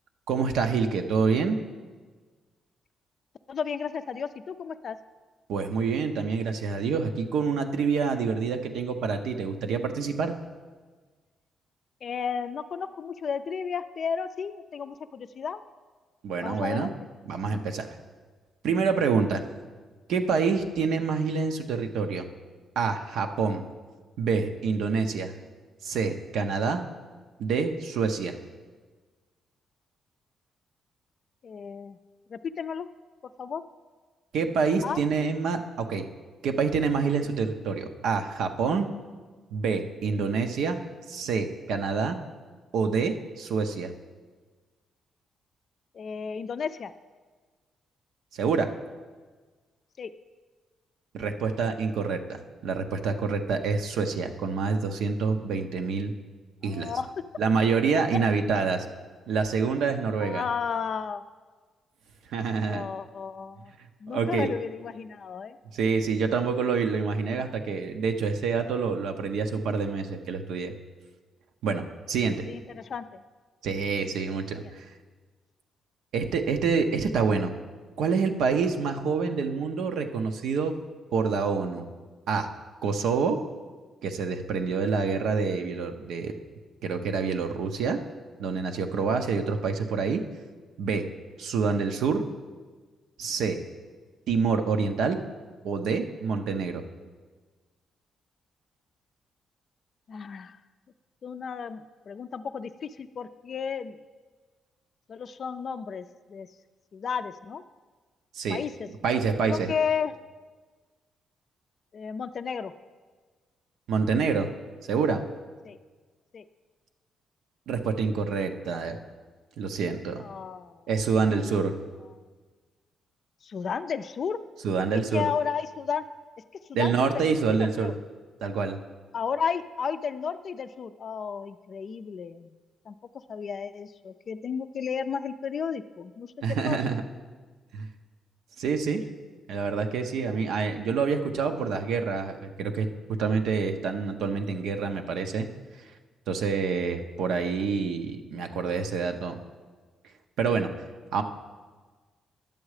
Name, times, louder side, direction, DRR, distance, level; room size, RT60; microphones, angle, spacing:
voice 1, 0.3-1.6 5.5-10.3 16.2-16.9 17.3-17.9 18.6-19.4 20.1-22.3 22.8-23.6 24.2-25.3 25.8-26.8 27.4-28.3 34.3-36.1 36.4-38.9 39.5-40.8 41.1-42.2 42.7-43.9 48.3-48.7 51.1-52.4 52.6-56.1 56.6-56.9 57.4-58.9 59.3-60.4 62.3-62.9 64.1-64.5 65.7-70.7 71.6-72.5 73.6-74.8 76.1-77.5 78.0-80.8 81.1-81.9 82.3-82.5 82.8-83.4 84.0-86.3 86.8-88.0 88.4-90.2 90.8-91.1 91.4-92.2 93.2-93.6 94.3-95.2 95.6-96.8 108.3-108.6 109.0-109.7 113.9-114.5 114.9-115.2 117.7-119.0 119.6-120.2 120.9-121.8 124.6-125.3 126.7-127.9 128.4-128.8 136.4-137.0 137.7-137.9 138.6-139.0 139.5-142.9 143.2-145.5 146.3-149.4 150.4-150.7 151.1-151.2, right 5 dB, 85° right, 6 dB, 0.7 m, -27 dB
voice 2, 3.5-5.0 12.0-15.6 16.4-16.9 31.4-32.0 32.3-32.9 33.4-33.6 34.8-35.0 45.9-46.9 50.0-50.1 56.6-57.1 60.2-61.2 62.6-63.7 64.0-65.6 72.5-73.2 74.5-74.7 89.1-89.2 100.1-100.6 101.2-104.0 105.1-106.5 106.9-107.6 108.5-108.9 109.5-110.1 111.9-112.7 115.6-115.8 116.3-116.4 120.2-120.8 121.3-121.4 123.4-124.4 124.9-126.0 126.7-127.1 127.5-127.9 129.1-132.6 132.9-133.0 133.3-136.8, left 6 dB, 50° left, 9 dB, 0.3 m, -33 dB
10.5 x 7.2 x 4.9 m, 1.4 s
cardioid pair, 100°, 0 cm